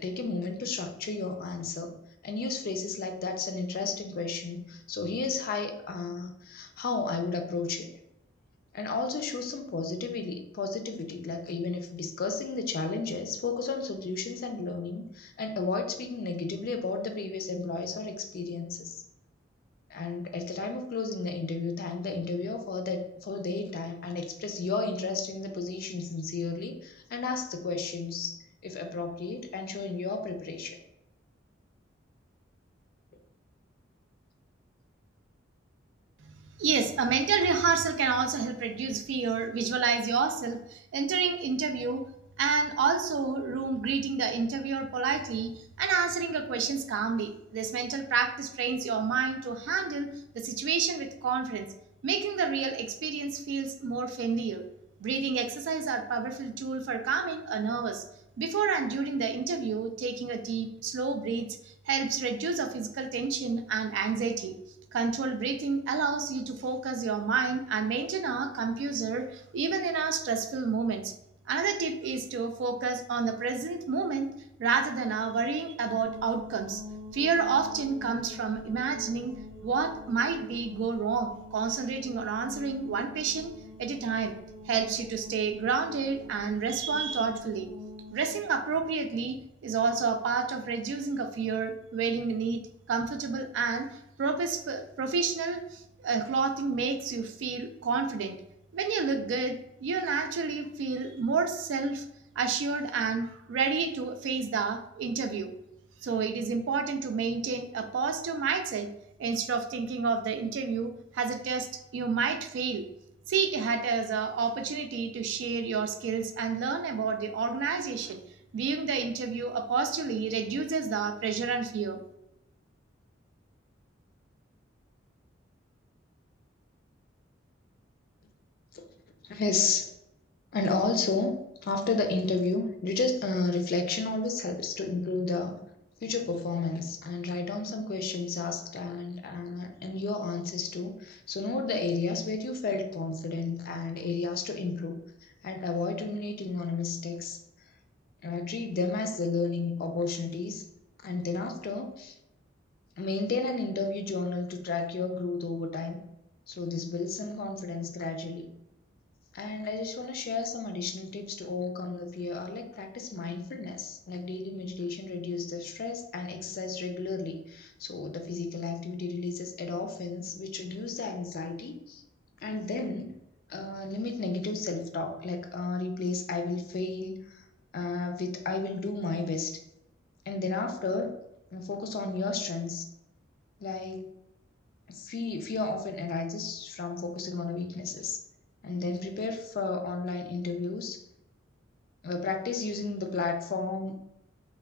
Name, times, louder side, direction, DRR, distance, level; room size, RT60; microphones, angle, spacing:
voice 1, 0.0-1.9 2.2-7.9 8.7-19.0 19.9-30.8 128.7-128.8 129.2-129.9 130.5-131.3 131.6-135.5 136.0-147.4 148.2-150.6 151.0-152.1 153.0-156.0 156.5-158.5 159.3-172.0 172.4-173.2 173.5-177.4 177.7-179.6 180.3-181.1 181.5-182.9 183.6-184.1 184.9-188.2 188.6-191.0 192.0-194.0, left 4 dB, 50° left, 6 dB, 0.4 m, -33 dB
voice 2, 36.6-42.0 42.4-45.5 45.8-51.7 52.0-54.6 55.0-58.0 58.4-61.5 61.9-64.5 64.9-71.1 71.5-74.3 74.6-76.8 77.1-79.4 79.6-83.5 83.8-84.4 84.7-87.7 88.1-89.4 89.6-92.6 92.9-93.9 94.2-98.4 98.7-102.1 102.4-105.5 106.0-108.9 109.2-111.7 111.9-112.8 113.3-118.2 118.5-122.0, right 5 dB, 70° right, 7 dB, 0.3 m, -29 dB
sound 1, 76.0-88.4, left 1 dB, 15° right, 0.8 m, -45 dB
2.2 x 2.2 x 3.3 m, 0.84 s
head